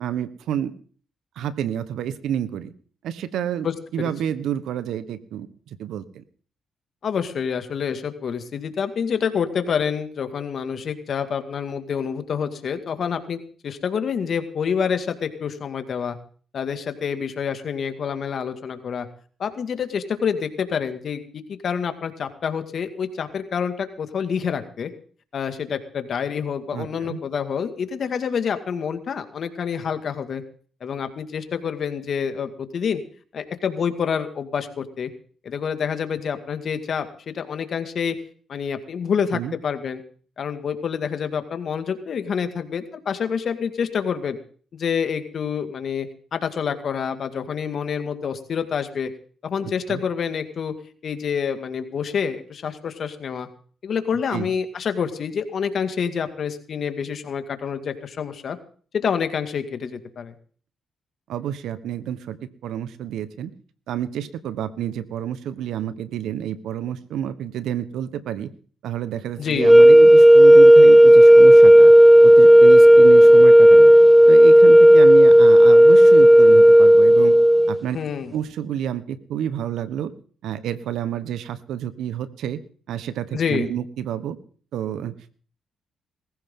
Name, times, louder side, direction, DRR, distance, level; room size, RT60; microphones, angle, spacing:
voice 1, 0.0-0.7 1.4-2.7 3.0-6.2 26.7-27.2 39.3-39.5 49.9-50.0 54.3-54.5 61.3-63.5 63.9-68.5 68.8-71.9 72.2-73.9 74.3-77.3 77.7-78.0 78.3-80.1 80.4-82.6 82.9-84.4 84.7-85.1, right 10 dB, 80° right, 13 dB, 1.2 m, -29 dB
voice 2, 3.6-4.1 7.0-16.2 16.5-19.1 19.4-24.9 25.3-30.4 30.8-33.0 33.3-35.1 35.4-38.2 38.5-40.0 40.4-44.4 44.7-49.1 49.4-50.7 51.0-53.5 53.8-58.6 58.9-60.3 69.4-69.7 77.9-78.3 83.3-83.7, left 7 dB, 60° left, 8 dB, 2.1 m, -27 dB
sound 1, 69.6-77.8, equal, 5° right, 0.6 m, -9 dB
19.5 x 16.0 x 3.8 m, 0.44 s
cardioid pair, 70°, 0 cm